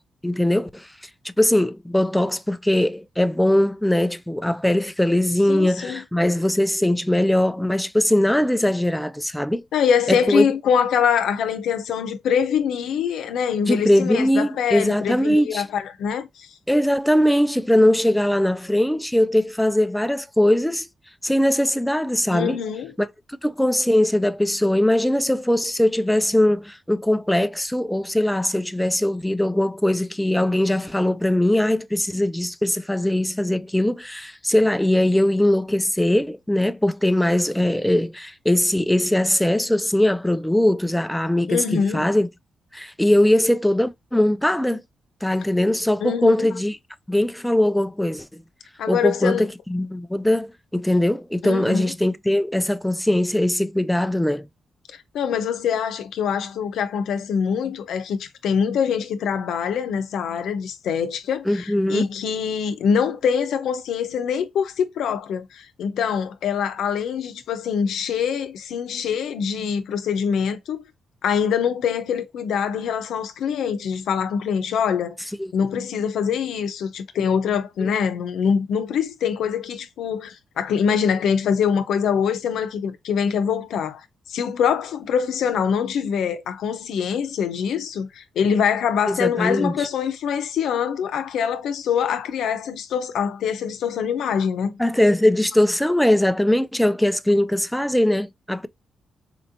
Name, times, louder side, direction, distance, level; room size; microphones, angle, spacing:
voice 1, 0.2-0.9 1.2-9.6 10.1-10.4 13.7-15.6 16.7-20.9 21.2-22.6 23.0-23.1 23.4-42.3 42.7-44.8 45.2-46.8 47.1-48.4 48.9-54.5 61.5-62.0 75.4-75.5 89.1-89.9 94.8-98.7, left 1 dB, 5° left, 0.3 m, -20 dB
voice 2, 5.5-6.0 9.7-16.5 22.3-22.9 41.5-42.1 46.0-46.5 48.8-49.5 51.4-51.9 55.1-70.8 71.2-75.1 75.5-84.0 84.3-94.7, left 7 dB, 85° left, 0.6 m, -24 dB
4.3 x 2.8 x 2.5 m
cardioid pair, 90°, 0 cm